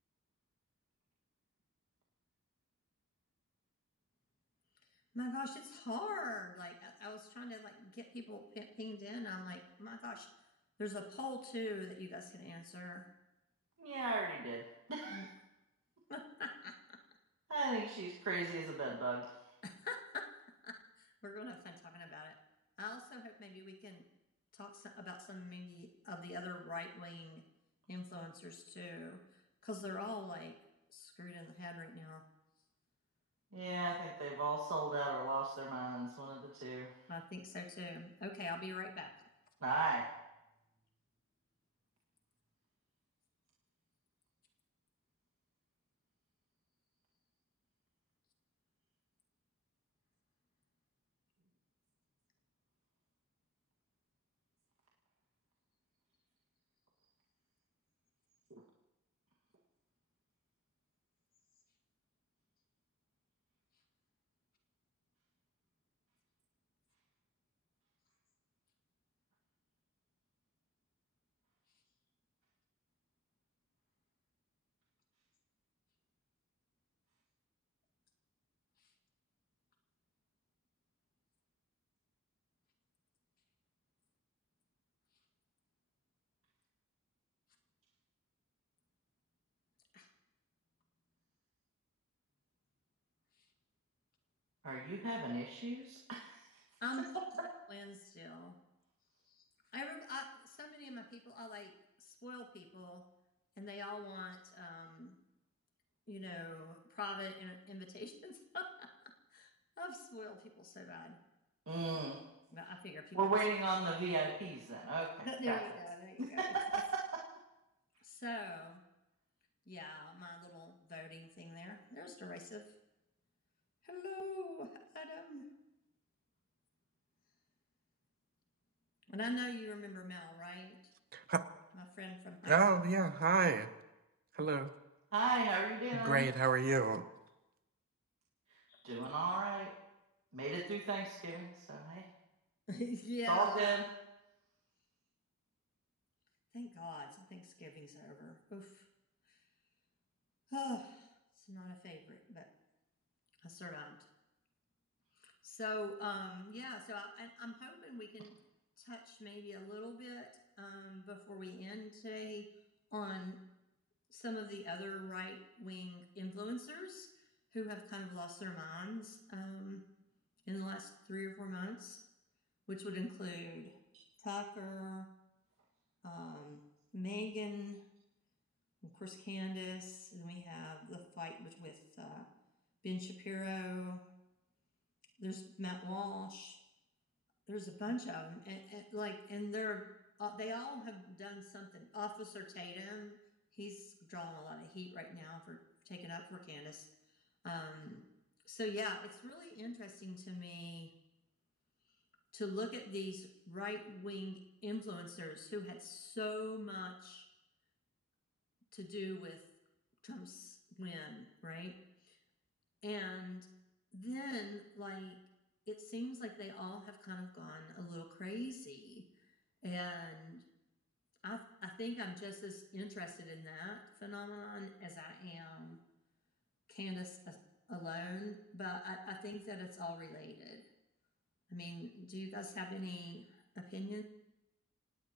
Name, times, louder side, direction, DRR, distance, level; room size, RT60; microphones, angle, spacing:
voice 1, 5.1-10.3 10.8-13.0 15.1-15.3 16.1-17.0 19.6-20.3 20.6-22.3 22.8-24.0 24.5-27.4 27.9-30.5 30.9-32.2 37.1-39.1 89.9-90.1 96.8-97.2 97.7-98.6 99.3-99.4 99.7-101.7 102.0-103.0 103.6-105.2 106.1-108.9 109.3-111.2 112.5-113.4 115.2-116.5 118.0-118.8 119.7-122.6 123.8-125.4 129.1-130.8 131.7-132.6 138.7-138.8 142.7-143.7 146.5-148.8 149.3-149.4 150.5-151.1 151.4-152.5 153.4-154.0 155.2-158.3 158.8-160.3 160.6-162.5 162.9-163.4 164.1-167.1 167.5-169.8 170.5-172.0 172.7-173.8 174.2-175.1 176.0-176.6 176.9-177.8 178.8-182.3 182.8-184.0 185.2-186.6 187.5-189.8 190.2-193.2 193.5-195.6 195.9-196.9 197.4-198.0 198.5-200.9 202.3-207.2 208.7-209.4 210.0-211.7 212.1-212.2 212.8-213.5 213.9-215.2 215.7-219.0 219.6-220.4 221.2-225.8 226.7-227.4 227.7-230.6 231.5-234.0, left 2 dB, 45° left, 2 dB, 1.9 m, -45 dB
voice 2, 13.8-15.3 17.5-19.3 33.5-36.9 39.6-40.0 94.6-96.4 111.7-112.2 113.1-115.1 115.5-115.6 116.2-116.4 116.7-116.8 135.1-136.3 138.8-139.7 140.3-142.1 143.3-143.8, right 3 dB, 85° right, -4 dB, 1.9 m, -36 dB
voice 3, 131.1-131.5 132.5-133.7 134.3-134.7 136.0-137.0, right 4 dB, 45° right, 12 dB, 0.7 m, -31 dB
27.0 x 18.0 x 3.0 m, 0.93 s
head